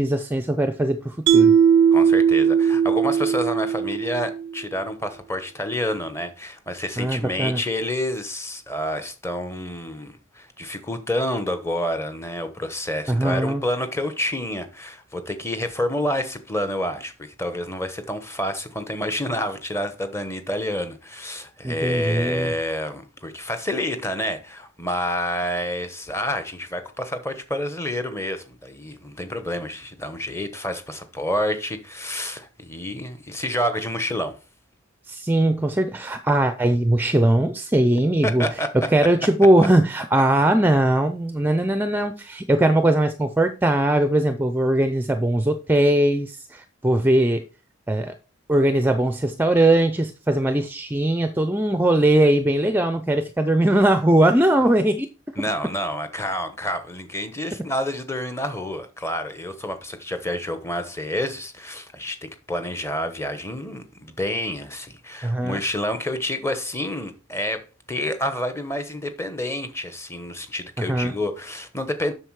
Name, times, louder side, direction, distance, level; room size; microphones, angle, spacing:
voice 1, 0.0-1.5 7.0-7.6 13.1-13.6 21.6-22.5 35.1-38.4 38.9-47.4 47.9-48.1 48.5-55.1 65.2-65.6 70.8-71.1, right 1 dB, 10° right, 0.5 m, -20 dB
Mallet percussion, 1.3-4.5, right 7 dB, 60° right, 0.4 m, -18 dB
voice 2, 1.9-34.4 38.2-38.9 55.4-72.1, left 1 dB, 15° left, 1.0 m, -28 dB
7.9 x 6.4 x 4.7 m
head